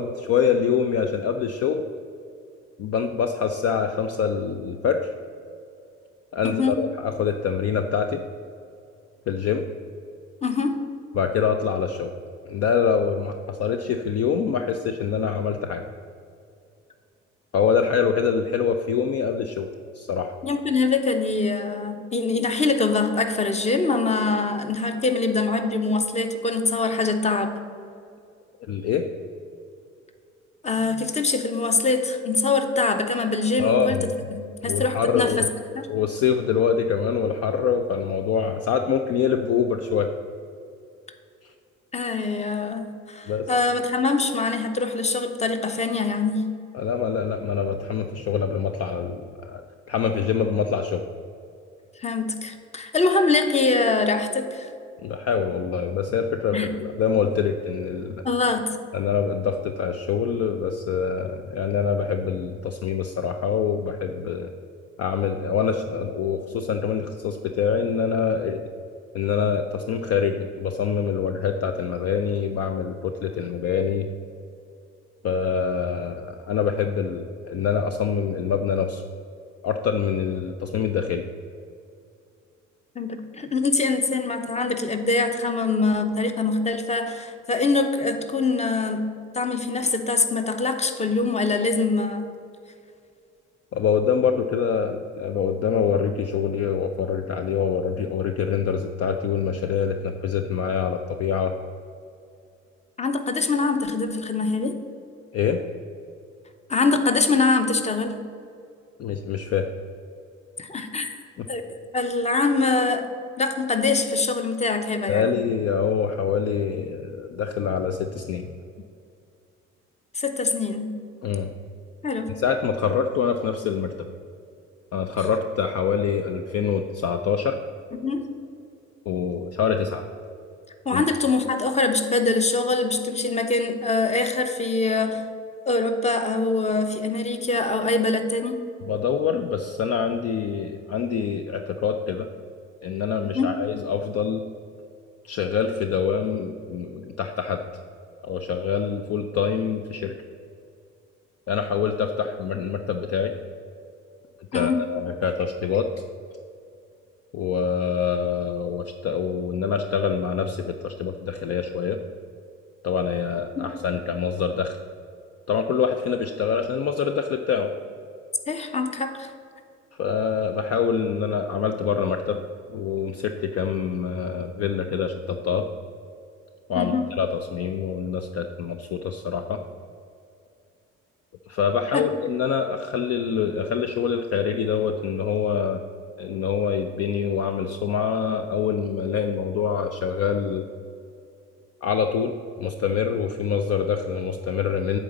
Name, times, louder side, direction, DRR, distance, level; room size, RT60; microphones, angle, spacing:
voice 1, 0.0-1.8 2.8-5.1 6.3-8.2 9.3-9.6 11.1-12.1 12.5-15.8 17.5-20.3 28.7-29.1 33.6-34.1 34.6-35.5 35.9-40.1 43.3-43.5 46.7-49.6 49.9-51.0 55.0-58.2 58.9-64.5 65.0-68.7 69.1-74.1 75.2-79.0 79.6-81.2 93.7-101.5 105.3-105.6 109.0-109.7 111.4-111.5 115.1-118.5 121.2-121.5 122.4-123.9 124.9-127.6 129.1-130.0 130.9-131.0 138.9-142.3 142.8-144.4 145.2-147.6 148.2-150.1 151.5-153.3 154.5-155.8 157.3-162.0 162.8-164.8 165.5-167.7 170.0-172.4 172.7-175.7 176.7-179.6 181.5-185.8 186.2-190.7 191.8-192.3 192.6-195.0, left 7 dB, 45° left, 7 dB, 0.5 m, -25 dB
voice 2, 6.4-6.8 10.4-10.8 20.4-27.6 30.6-34.1 34.4-35.5 35.7-35.9 41.9-46.5 52.0-54.7 56.5-56.7 58.2-58.8 83.0-89.0 89.3-92.3 103.0-104.8 106.7-108.2 110.6-111.1 111.5-113.1 113.4-115.4 120.1-120.9 122.0-122.3 128.0-128.3 130.8-135.2 135.7-138.6 143.3-143.5 154.5-154.8 163.6-163.7 168.5-169.3 176.7-177.1 181.9-182.1, left 3 dB, 20° left, 8 dB, 0.8 m, -24 dB
8.3 x 4.0 x 6.9 m, 2.4 s
hypercardioid pair, 50°, 35 cm